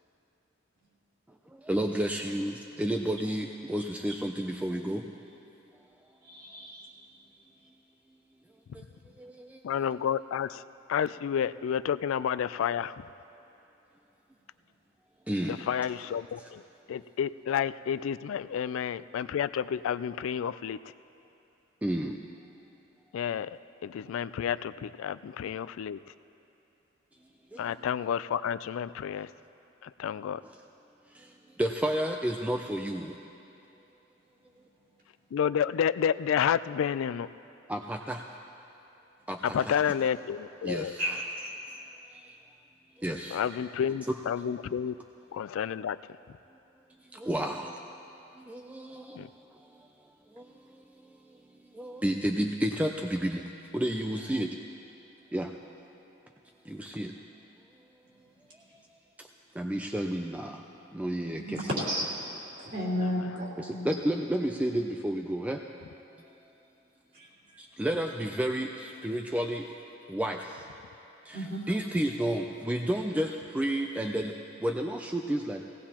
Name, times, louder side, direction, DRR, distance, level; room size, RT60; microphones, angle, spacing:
voice 1, 1.6-5.0 9.2-9.6 15.3-15.6 21.8-22.2 31.6-33.1 37.7-38.2 39.3-39.8 40.6-41.2 43.0-43.4 47.1-47.7 48.5-49.2 50.4-50.5 51.7-53.4 53.7-54.5 55.3-55.5 56.7-57.1 59.6-60.6 60.9-61.7 63.6-65.6 67.8-69.7 70.1-70.5 71.3-74.3 74.6-75.6, right 1 dB, 5° right, 3 dB, 0.4 m, -31 dB
voice 2, 6.2-6.9 41.0-41.5 61.5-62.0 62.6-63.9 67.1-67.3 71.3-71.6, equal, 50° right, -6 dB, 3.3 m, -33 dB
voice 3, 9.6-13.1 15.5-16.6 16.9-20.9 23.1-26.0 27.6-29.3 29.8-30.4 35.3-37.3 39.4-41.0 43.3-44.9 45.3-46.0 46.3-46.4 49.1-49.3 63.0-63.4, left 8 dB, 85° left, 15 dB, 0.3 m, -30 dB
19.0 x 17.0 x 2.9 m, 2.9 s
head